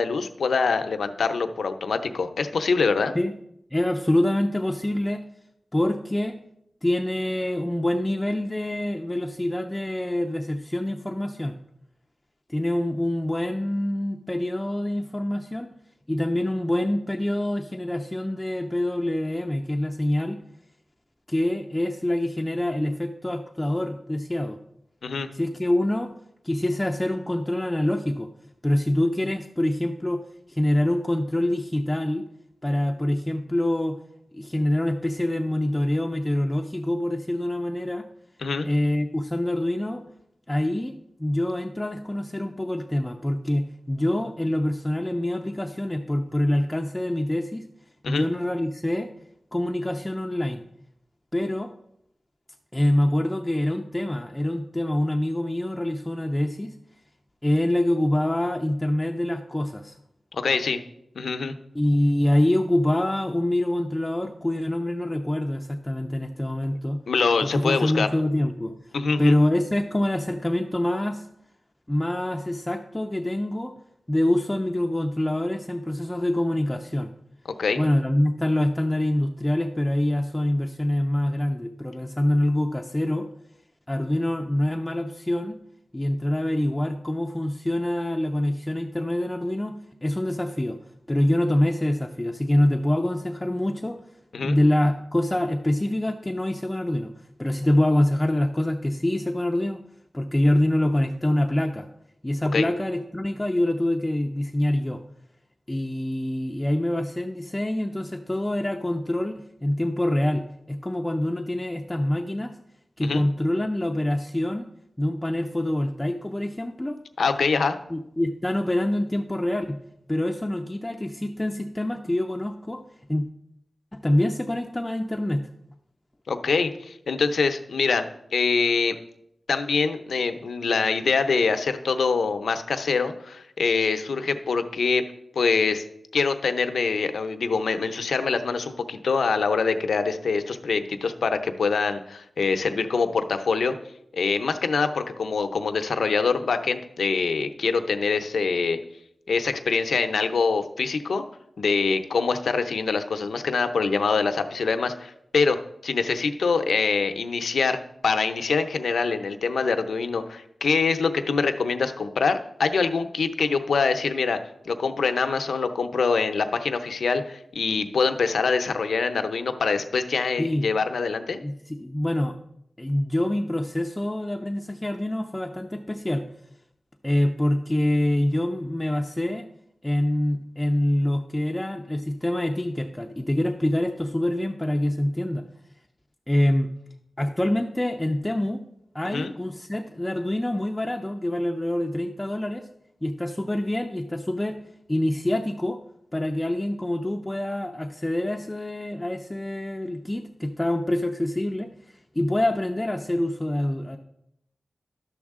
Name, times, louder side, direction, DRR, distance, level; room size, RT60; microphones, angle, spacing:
voice 1, 0.0-3.1 25.0-25.3 38.4-38.7 48.0-48.3 60.3-60.8 61.2-61.6 67.1-68.1 68.9-69.3 77.6-77.8 94.3-94.6 102.5-102.7 113.0-113.2 117.2-117.8 126.3-129.0 129.5-135.0 135.4-135.8 136.1-143.7 144.1-148.8 149.3-151.2 151.6-155.6 155.8-164.4 164.6-171.4 189.0-189.3, left 4 dB, 85° left, 8 dB, 0.6 m, -24 dB
voice 2, 3.7-5.2 5.7-6.4 6.8-11.6 12.5-15.7 16.1-20.4 21.3-24.6 25.3-26.1 26.4-28.3 28.6-30.2 30.5-32.2 32.6-34.0 34.3-38.1 38.6-40.0 40.5-40.9 41.2-47.6 48.1-49.1 49.5-50.6 51.3-51.7 52.7-56.8 57.4-60.0 61.7-67.0 67.4-68.8 69.2-71.3 71.9-73.7 74.1-77.1 77.8-83.3 83.9-85.6 85.9-90.8 91.1-94.0 94.4-99.8 100.1-101.9 102.2-105.0 105.7-112.6 113.0-114.7 115.0-117.0 117.9-119.8 120.1-122.8 123.1-123.2 123.9-125.4 170.4-170.6 171.4-172.4 172.8-176.2 177.0-179.5 179.8-185.4 186.3-186.7 187.2-188.6 188.9-192.7 193.0-194.6 194.9-195.8 196.1-204.0, left 1 dB, 15° left, 3 dB, 0.6 m, -25 dB
11.0 x 7.2 x 3.6 m, 0.78 s
cardioid pair, 60°, 0 cm